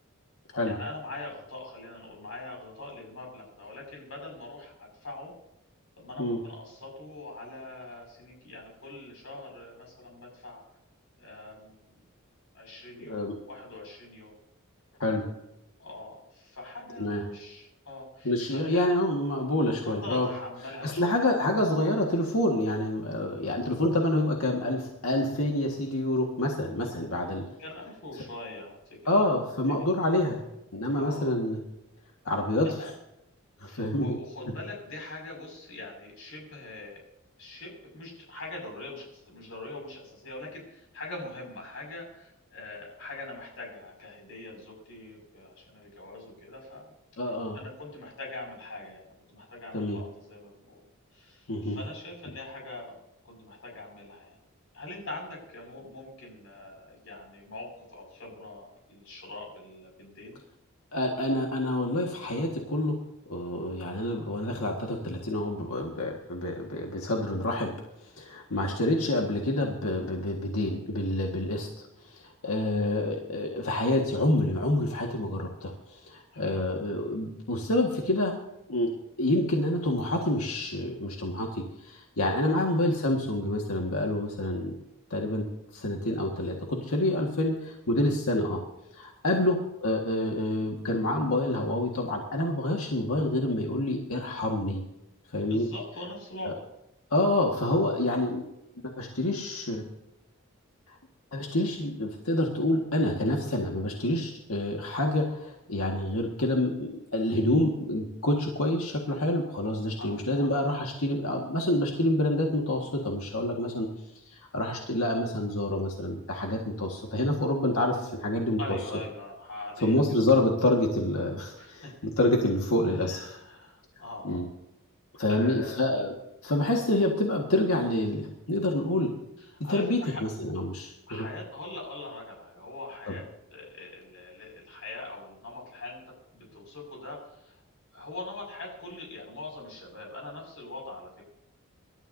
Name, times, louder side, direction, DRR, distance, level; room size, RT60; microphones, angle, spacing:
voice 1, 0.6-5.3 6.0-10.6 11.2-12.0 12.5-14.3 15.8-18.8 19.8-21.3 27.2-28.8 29.0-29.2 29.7-29.8 31.0-31.3 32.6-32.9 33.7-37.0 37.4-46.9 47.5-50.8 51.1-53.0 53.2-54.4 54.7-60.4 68.5-68.7 72.4-72.8 76.3-76.7 82.5-82.7 89.3-89.5 94.1-94.3 95.4-96.7 110.0-110.5 117.9-118.2 118.6-120.0 121.6-121.9 123.1-124.5 125.3-125.9 129.6-130.2 131.1-137.6 137.9-141.3, left 2 dB, 65° left, 0 dB, 6.0 m, -42 dB
voice 2, 13.0-13.3 15.0-15.3 17.0-17.2 18.2-20.3 20.8-27.5 29.0-30.4 30.7-31.6 32.2-32.9 33.6-34.2 47.2-47.6 49.7-50.0 51.5-51.8 60.9-63.0 63.3-67.7 68.1-71.7 72.0-78.3 78.7-78.9 79.2-84.7 85.1-85.5 85.7-88.6 88.9-94.8 95.3-95.6 96.4-96.5 97.1-98.5 99.0-99.8 101.3-113.9 114.3-118.8 119.8-123.4 124.2-124.4 125.1-126.1 126.4-129.1 129.7-131.3 133.1-133.2, left 1 dB, 85° left, 1 dB, 1.7 m, -27 dB
26.0 x 12.5 x 2.7 m, 0.86 s
head